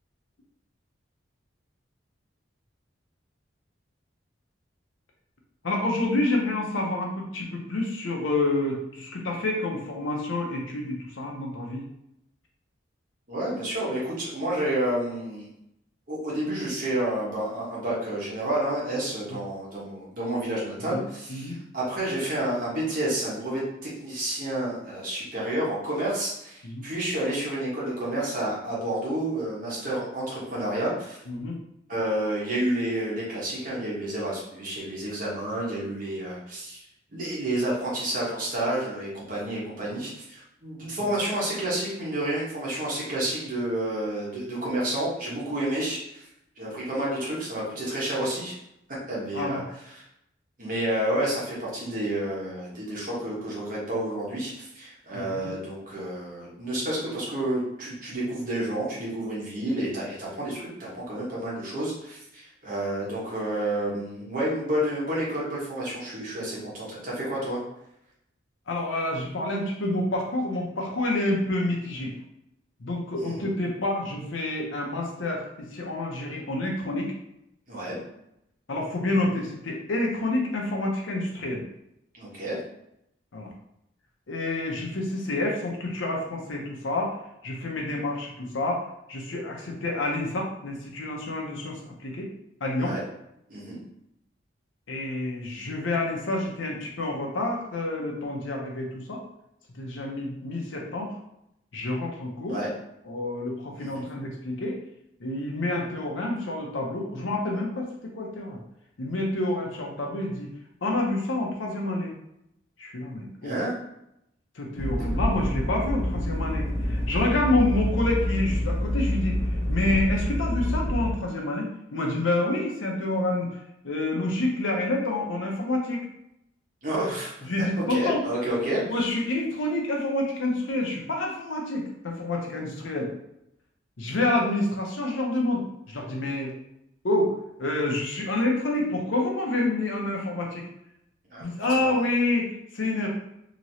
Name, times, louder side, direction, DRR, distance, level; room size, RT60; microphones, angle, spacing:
voice 1, 5.6-11.9 20.9-21.0 21.3-21.5 26.6-26.9 31.3-31.5 49.3-49.6 55.1-55.5 68.7-72.1 72.8-77.1 78.7-81.6 83.3-83.5 84.3-87.2 87.4-92.3 92.6-92.9 94.9-99.2 99.8-101.2 101.7-102.6 103.1-104.8 105.2-108.6 109.0-110.5 110.8-112.1 112.8-113.6 114.6-123.5 123.8-126.0 127.4-128.2 128.9-133.1 134.0-136.5 137.0-140.6 141.4-143.1, left 2 dB, 85° left, 0 dB, 0.7 m, -28 dB
voice 2, 13.3-15.5 16.1-31.2 31.9-36.8 37.1-46.3 46.6-48.5 49.1-49.6 50.6-67.6 73.2-73.5 77.7-78.0 82.1-82.6 92.8-93.0 93.5-93.8 102.5-102.7 103.8-104.1 113.4-113.7 114.9-115.1 126.8-127.3 127.9-128.8 141.3-141.5 141.7-141.9, right 1 dB, 45° right, -6 dB, 1.2 m, -30 dB
sound 1, 114.8-121.1, equal, 30° left, 0.7 m, -27 dB
3.0 x 2.9 x 2.7 m, 0.80 s
head